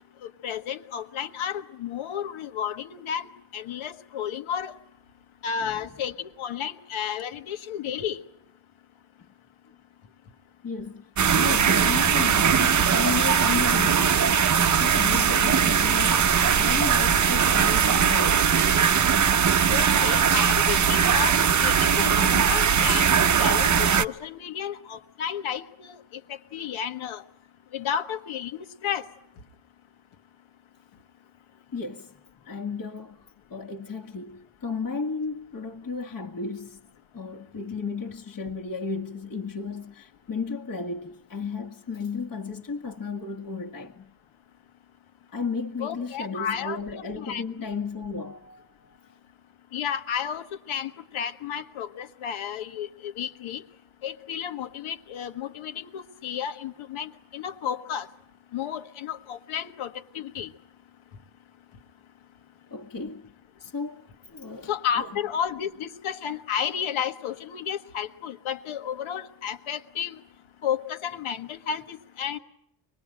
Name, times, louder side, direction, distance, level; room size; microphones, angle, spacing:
voice 1, 0.2-4.7 5.4-8.2 19.7-25.9 26.5-27.2 27.7-29.1 45.8-46.8 47.2-47.4 49.7-53.6 54.0-58.1 58.5-60.5 64.7-70.2 70.6-72.4, left 8 dB, 75° left, 1.5 m, -32 dB
voice 2, 10.6-11.1 11.3-18.7 31.7-32.2 32.4-36.8 37.1-44.1 45.3-49.2 62.7-63.3 63.6-64.0 64.3-65.1, left 4 dB, 40° left, 1.6 m, -34 dB
sound 1, 11.2-24.1, right 7 dB, 35° right, 0.9 m, -20 dB
24.0 x 20.5 x 8.9 m
cardioid pair, 85°, 49 cm